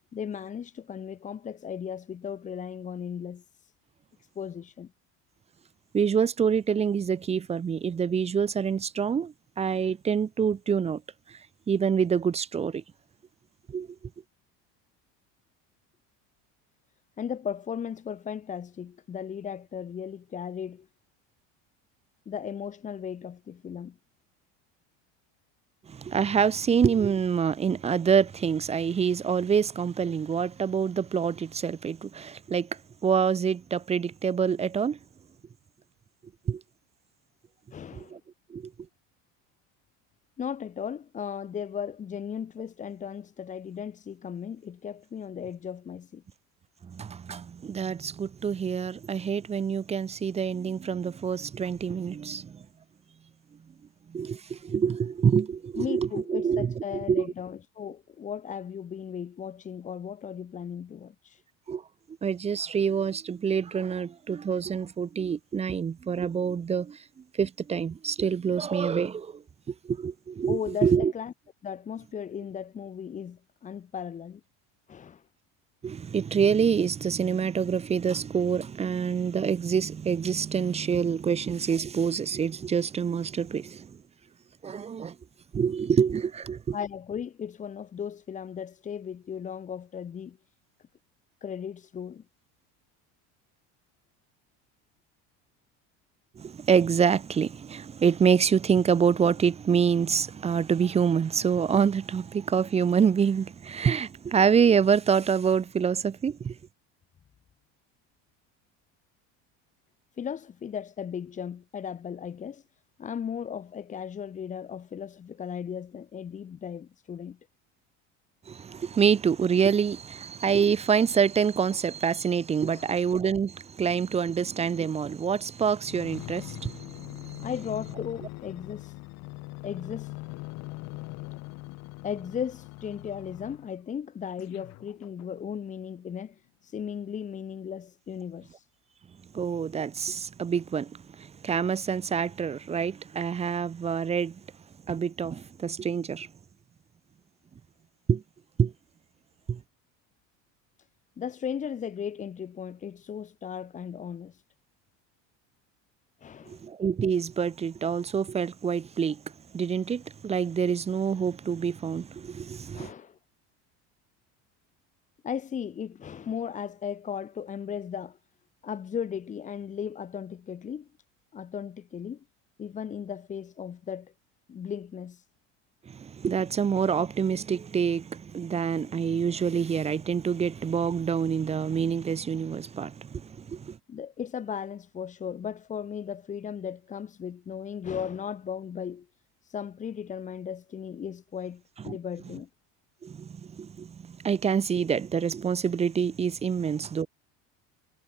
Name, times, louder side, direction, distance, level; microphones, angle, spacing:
voice 1, 0.1-3.7 4.2-4.9 17.2-20.9 22.3-24.0 37.7-38.2 40.4-46.2 55.8-61.4 70.5-71.3 71.6-74.4 74.9-75.2 86.7-90.4 91.4-92.2 110.2-112.6 113.0-117.4 122.7-122.9 127.4-129.0 129.6-130.2 132.0-138.7 151.2-154.4 156.2-156.6 162.7-163.2 165.2-168.2 168.6-170.9 171.3-172.2 172.6-174.1 174.5-175.2 178.7-178.9 183.9-189.1 189.4-192.5, left 8 dB, 25° left, 4.1 m, -36 dB
voice 2, 5.9-11.0 11.3-12.8 13.7-13.9 25.9-32.7 33.0-35.0 36.5-36.6 37.9-38.2 38.5-38.7 46.8-52.6 54.1-57.3 61.7-61.8 62.2-67.0 67.3-69.4 69.7-71.1 75.8-84.0 84.6-85.2 85.5-86.8 96.4-106.6 118.5-127.5 139.3-144.4 144.9-146.3 148.1-148.2 148.6-148.7 149.5-149.6 156.5-159.2 159.5-162.9 175.9-183.8 191.9-192.0 193.0-197.1, right 7 dB, 20° right, 2.0 m, -26 dB
sound 1, 125.8-133.8 134.4-135.7 136.3-136.4, left 23 dB, 55° left, 6.1 m, -42 dB
cardioid pair, 165°, 32 cm